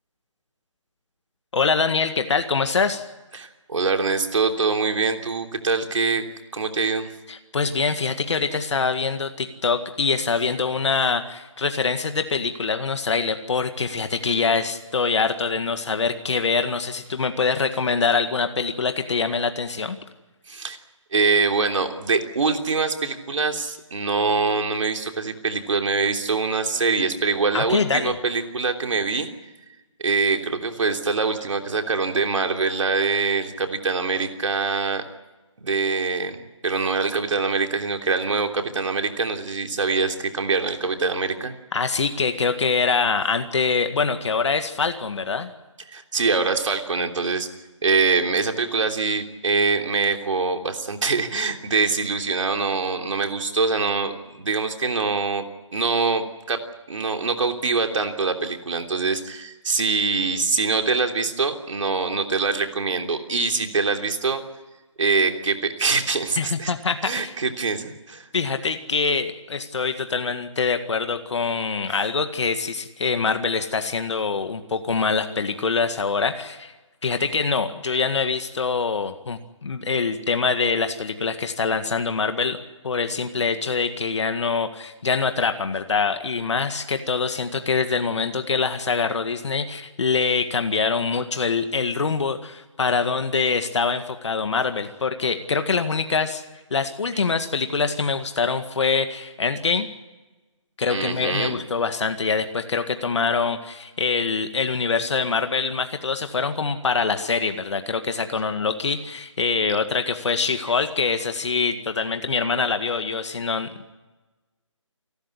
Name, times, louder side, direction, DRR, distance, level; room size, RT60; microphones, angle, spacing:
voice 1, 1.5-3.1 7.3-20.0 27.5-28.1 41.7-45.5 66.4-67.3 68.3-76.7 77.0-82.6 82.8-96.4 96.7-99.9 100.8-113.9, left 5 dB, 60° left, 8 dB, 1.9 m, -24 dB
voice 2, 3.3-6.2 6.5-7.1 20.5-20.8 21.1-29.3 30.0-35.0 35.6-36.4 36.6-41.5 45.9-47.5 47.8-55.4 55.7-56.6 56.9-64.4 65.0-66.7 67.0-68.3 100.9-101.6, right 4 dB, 70° right, 4 dB, 3.2 m, -24 dB
29.0 x 13.0 x 9.9 m, 1.2 s
hypercardioid pair, 165°, 17 cm